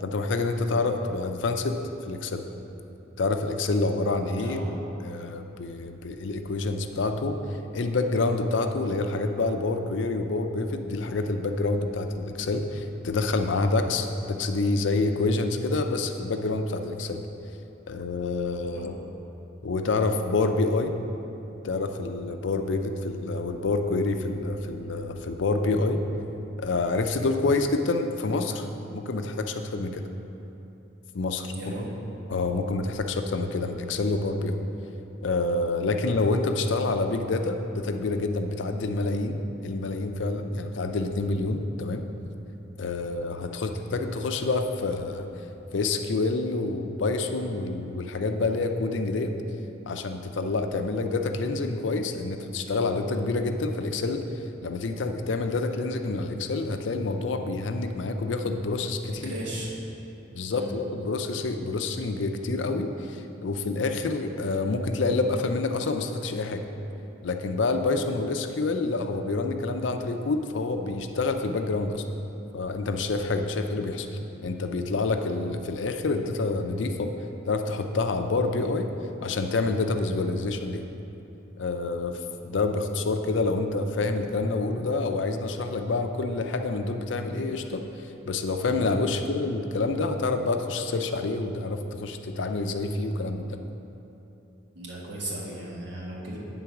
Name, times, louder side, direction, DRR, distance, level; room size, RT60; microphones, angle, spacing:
voice 1, 0.0-1.8 2.1-2.4 3.2-4.6 5.0-7.4 7.7-17.2 17.9-18.9 19.6-20.9 21.6-26.0 26.6-28.7 28.9-30.0 31.1-31.7 32.3-34.6 35.2-42.1 42.8-45.3 45.7-49.3 49.9-54.2 54.6-59.3 60.3-66.6 67.2-72.0 72.5-74.1 74.4-77.1 77.4-78.9 79.2-80.9 81.6-93.6, left 3 dB, 70° left, 6 dB, 0.5 m, -27 dB
voice 2, 4.4-4.8 18.7-18.9 31.5-32.0 59.1-59.7 60.5-60.7 94.7-96.4, right 1 dB, 65° right, -5 dB, 1.4 m, -36 dB
9.2 x 3.9 x 5.9 m, 2.9 s
head